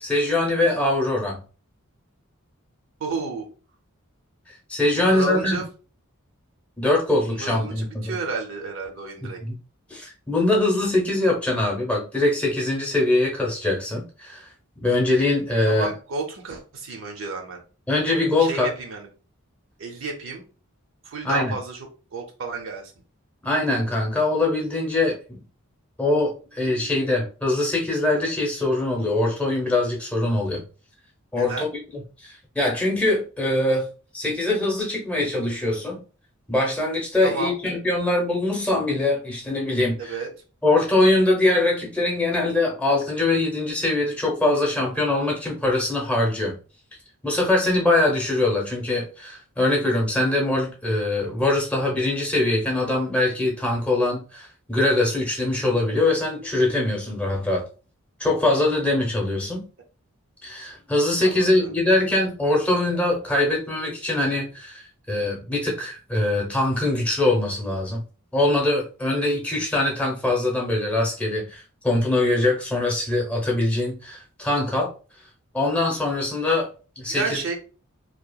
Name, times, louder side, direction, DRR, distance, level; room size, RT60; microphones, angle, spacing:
voice 1, 0.0-1.4 4.5-5.6 6.8-8.1 9.4-9.5 9.9-14.5 14.7-15.9 17.9-18.7 21.2-21.5 23.4-25.4 26.0-30.6 31.3-31.7 31.9-33.9 34.1-36.0 36.5-40.2 40.6-46.6 47.2-57.6 58.2-59.6 60.4-64.8 65.1-68.0 68.3-74.9 75.5-76.7 77.0-77.4, left 2 dB, 5° left, -2 dB, 0.7 m, -23 dB
voice 2, 3.0-3.5 5.0-5.6 7.3-9.4 15.7-17.6 18.4-19.1 19.8-20.4 21.0-21.9 22.1-22.9 31.4-31.7 37.2-37.6 40.0-40.3 61.2-61.7 77.2-77.5, right 4 dB, 60° right, 2 dB, 0.6 m, -31 dB
2.8 x 2.4 x 2.2 m, 0.36 s
head